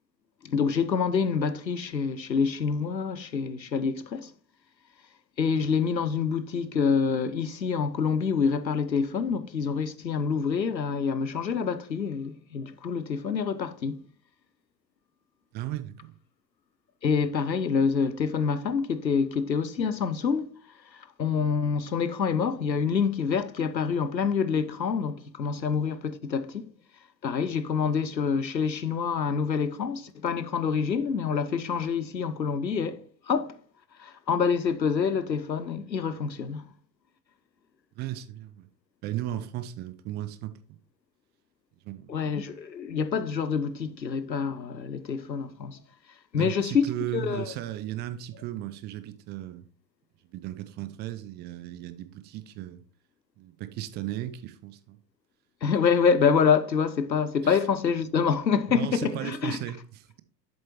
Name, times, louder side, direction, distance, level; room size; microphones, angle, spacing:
voice 1, 0.4-4.3 5.4-14.0 17.0-20.5 20.9-26.7 27.2-33.6 34.0-36.7 42.1-45.8 46.3-47.5 55.6-59.6, left 6 dB, 90° left, 0.6 m, -27 dB
voice 2, 15.5-16.1 38.0-38.7 39.0-40.5 41.8-42.3 46.4-49.6 50.3-52.8 53.4-55.0 57.4-57.6 58.7-60.2, right 13 dB, 20° right, 0.4 m, -36 dB
7.4 x 7.4 x 3.0 m
figure-of-eight pair, 75°, 50 cm